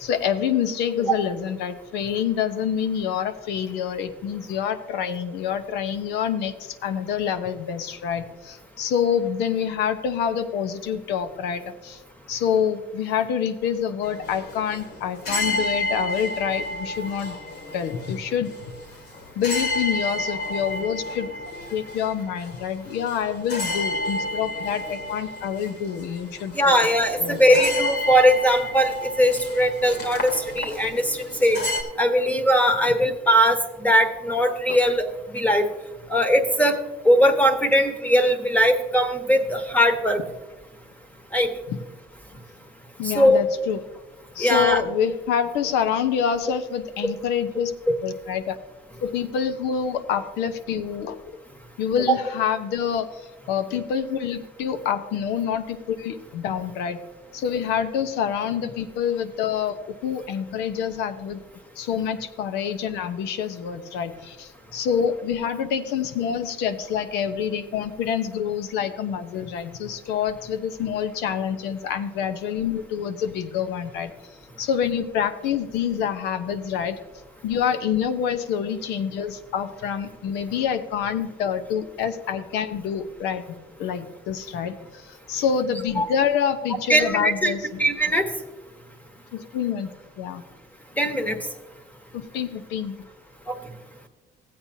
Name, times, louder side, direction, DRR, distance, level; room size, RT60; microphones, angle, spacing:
voice 1, 0.0-12.0 12.3-17.4 17.7-18.5 19.4-21.3 21.7-26.9 27.2-27.4 34.7-34.8 43.0-43.8 44.3-47.7 48.0-48.6 49.0-51.2 51.8-57.0 57.3-61.4 61.8-74.1 74.6-77.0 77.4-87.6 89.3-90.4 92.1-93.1, left 8 dB, 90° left, 9 dB, 0.8 m, -27 dB
Large prayer wheel, 14.0-31.8, left 2 dB, 70° left, 2.4 m, -31 dB
voice 2, 26.5-31.6 32.0-35.0 35.3-35.7 36.1-36.8 37.0-40.2 41.3-41.5 43.0-43.4 44.4-44.8 86.0-86.1 86.9-87.5 87.8-88.3 91.0-91.4 93.5-93.6, equal, 10° left, 5 dB, 1.2 m, -20 dB
15.5 x 8.6 x 2.8 m, 1.1 s
cardioid pair, 110°, 17 cm